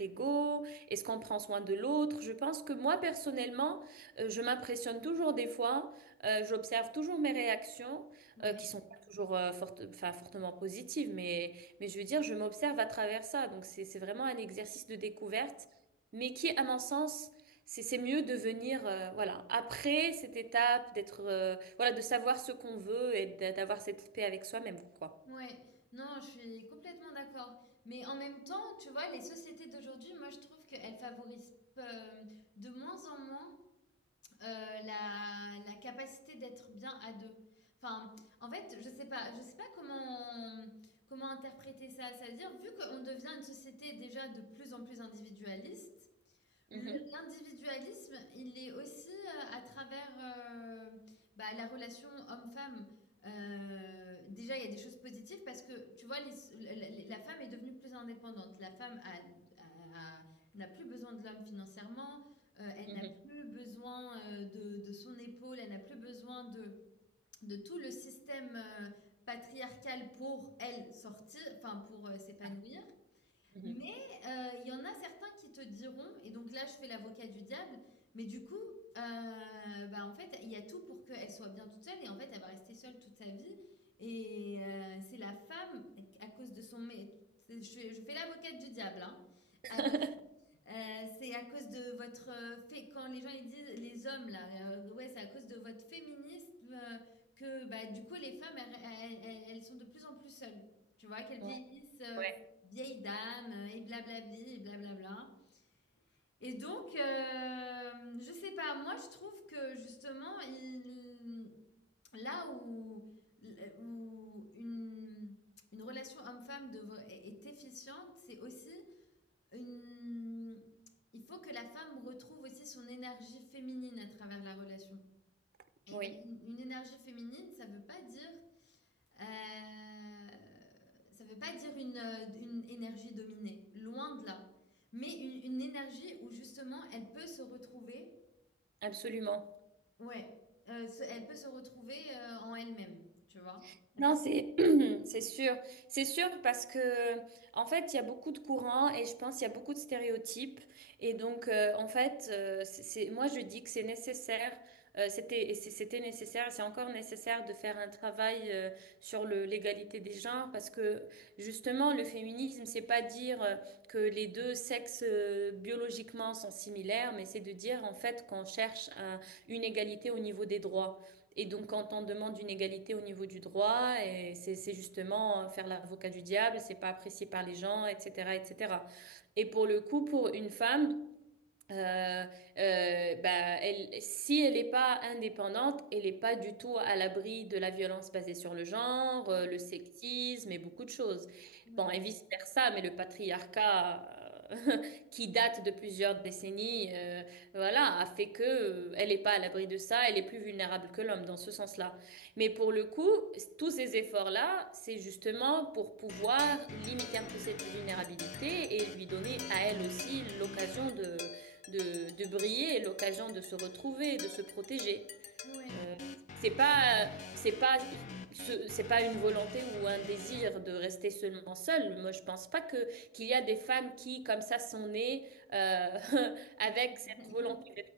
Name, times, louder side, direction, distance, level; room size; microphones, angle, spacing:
voice 1, 0.0-5.9 6.2-8.0 8.4-15.5 16.1-17.3 17.7-25.1 46.7-47.0 62.9-63.1 72.4-72.5 73.5-73.8 89.6-90.1 101.4-101.6 102.2-102.3 125.9-126.1 138.8-139.4 144.0-147.2 147.5-154.6 154.9-170.9 171.4-181.0 181.7-215.0 215.7-216.0 216.4-227.6, right 5 dB, 55° right, 0.5 m, -35 dB
voice 2, 25.2-27.6 27.8-31.5 31.8-33.6 34.4-45.9 46.7-52.9 53.2-62.3 62.5-66.8 67.4-72.9 73.4-77.9 78.1-83.6 84.0-87.1 87.5-90.0 90.6-97.1 97.4-100.7 101.0-102.3 102.6-105.6 106.4-111.6 112.1-113.1 113.4-115.4 115.7-118.9 119.5-120.7 121.1-125.0 125.9-128.8 129.1-134.5 134.9-138.1 140.0-140.4 140.6-143.0 143.3-143.6 143.9-144.1 191.7-191.9 215.4-215.9 226.6-226.7 227.1-227.5, left 1 dB, 65° left, 1.4 m, -46 dB
Gang of the black sprites, 206.1-220.5, left 6 dB, 40° left, 0.4 m, -46 dB
14.5 x 8.1 x 3.2 m
head